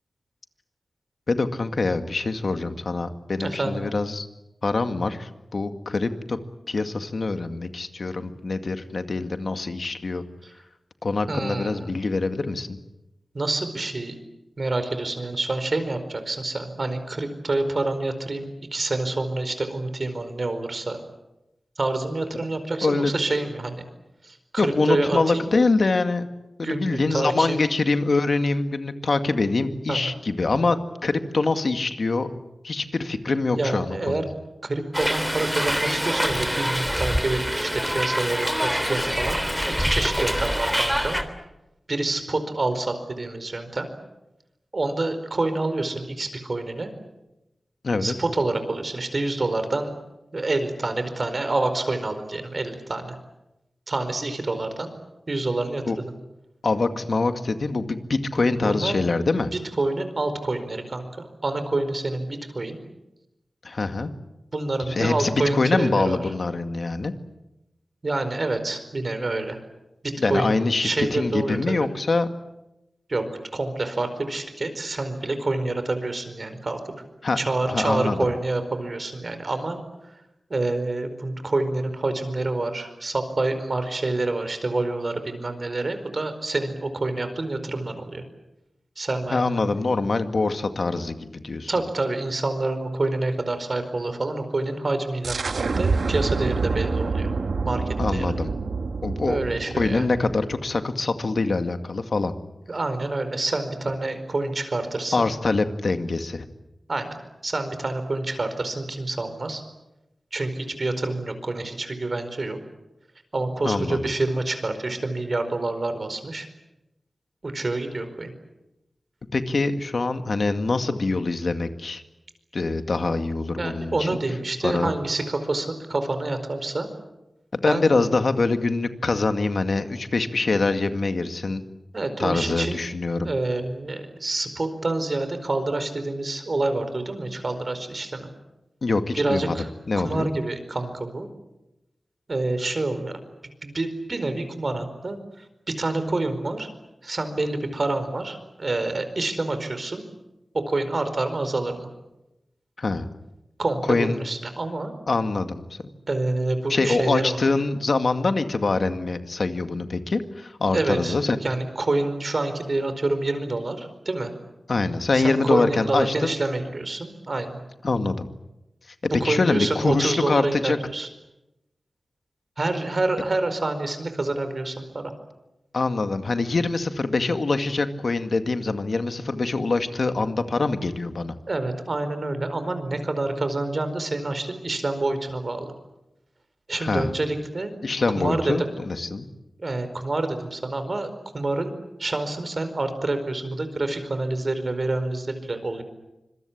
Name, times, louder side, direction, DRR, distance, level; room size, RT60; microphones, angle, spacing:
voice 1, 1.3-4.3 4.6-6.4 6.7-10.2 11.0-12.8 22.8-23.1 24.6-26.3 26.6-32.3 32.6-34.2 47.8-48.1 55.9-56.0 56.6-59.5 63.6-64.1 64.9-67.1 70.2-72.3 77.2-77.4 77.7-78.3 89.3-91.7 98.0-98.5 99.0-99.4 99.8-102.3 105.1-106.5 113.6-114.0 119.3-122.0 122.5-124.2 124.6-124.9 127.5-131.6 132.2-133.3 138.8-140.3 152.8-153.1 153.9-154.2 155.1-155.8 156.7-161.4 164.7-166.3 167.8-168.3 169.2-170.8 175.7-181.3 186.8-187.1 187.8-189.3, left 3 dB, 70° left, 8 dB, 2.0 m, -24 dB
voice 2, 3.4-3.8 11.3-11.9 13.3-14.1 14.6-21.0 21.8-23.9 24.2-25.5 26.6-27.6 29.9-30.1 33.6-34.2 34.6-41.2 41.9-43.9 44.7-46.9 48.0-50.0 50.3-53.1 53.9-54.9 55.3-56.1 58.4-59.0 59.8-62.8 64.5-66.2 68.0-69.6 70.0-70.5 70.8-71.9 73.1-73.2 73.5-76.8 77.4-80.1 80.5-88.2 89.0-89.6 91.7-97.3 97.6-98.3 99.3-100.1 102.7-105.3 106.9-107.2 107.4-109.6 110.3-112.6 113.3-116.5 117.4-118.3 123.6-126.9 127.6-127.9 131.9-132.8 133.2-138.3 139.1-139.7 140.0-141.3 142.3-143.1 143.6-146.7 147.0-150.0 150.5-151.9 153.6-154.9 156.1-157.4 160.7-161.2 161.4-164.3 165.1-167.6 169.2-171.1 172.6-175.1 181.5-185.7 186.7-187.7 188.2-188.8 189.6-195.8, right 2 dB, 55° right, 9 dB, 4.7 m, -27 dB
Hiss, 34.9-41.2, equal, ahead, 3.4 m, -25 dB
sound 1, 95.2-100.7, right 4 dB, 80° right, 1.5 m, -27 dB
26.0 x 22.0 x 8.7 m, 0.95 s
cardioid pair, 50°, 0 cm